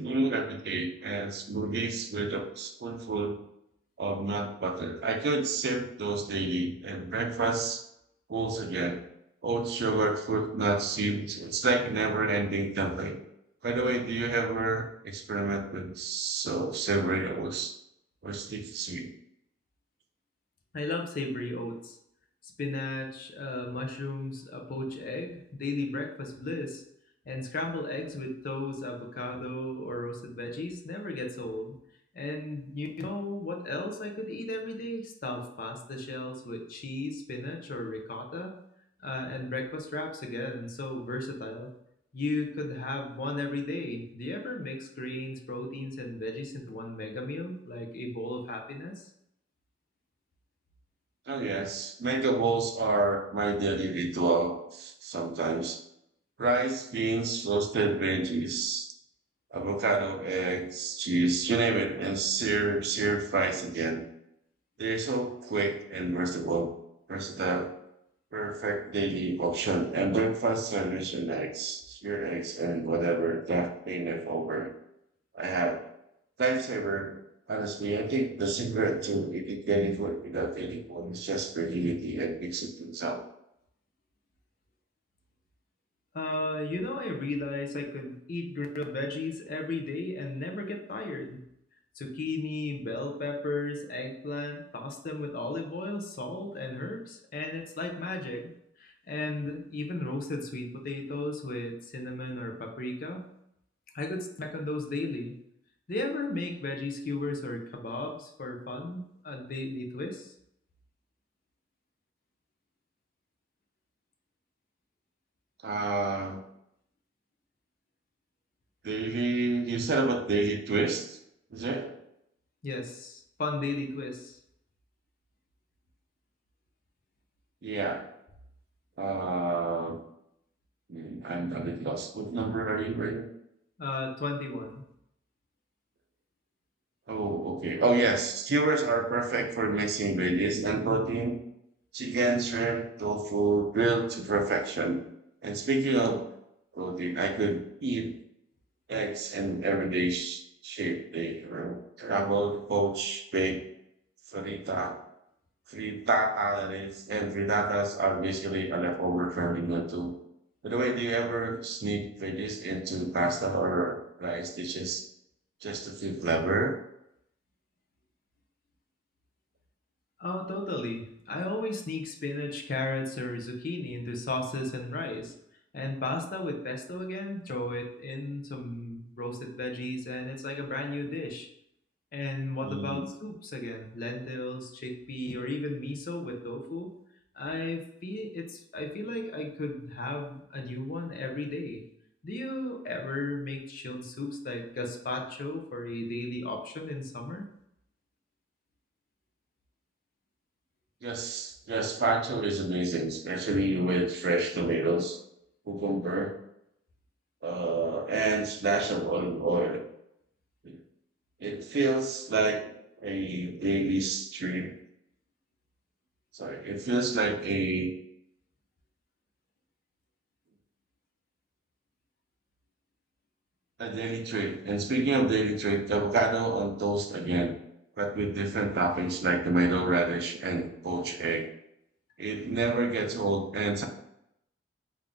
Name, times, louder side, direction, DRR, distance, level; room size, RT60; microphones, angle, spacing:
voice 1, 0.0-3.4 4.0-7.8 8.3-9.0 9.4-13.2 13.6-17.7 18.2-19.1 51.3-55.8 56.4-58.9 59.5-64.0 64.8-66.7 67.1-67.7 68.3-74.7 75.3-75.9 76.4-77.2 77.5-83.2 115.6-116.4 118.8-121.2 121.5-122.0 127.6-128.1 129.0-130.0 130.9-133.3 137.1-141.4 141.9-145.0 145.4-146.2 146.7-148.1 148.9-153.6 154.3-155.0 155.7-160.1 160.6-165.0 165.6-166.7 182.6-183.0 201.0-205.2 205.7-206.4 207.4-209.8 210.6-210.8 211.4-214.7 216.3-217.9 223.8-227.5 228.0-231.5 232.2-233.9, right 3 dB, 60° right, 5 dB, 0.4 m, -29 dB
voice 2, 20.7-22.0 22.6-26.8 27.3-31.7 32.1-38.6 39.0-41.7 42.1-49.1 86.1-91.4 92.0-98.5 98.8-103.3 103.9-105.4 105.9-110.3 122.6-124.4 133.8-134.8 170.2-175.3 175.7-181.5 182.1-186.9 187.3-191.8 192.2-197.4, left 2 dB, 50° left, 4 dB, 0.5 m, -35 dB
3.5 x 2.5 x 3.6 m, 0.76 s
head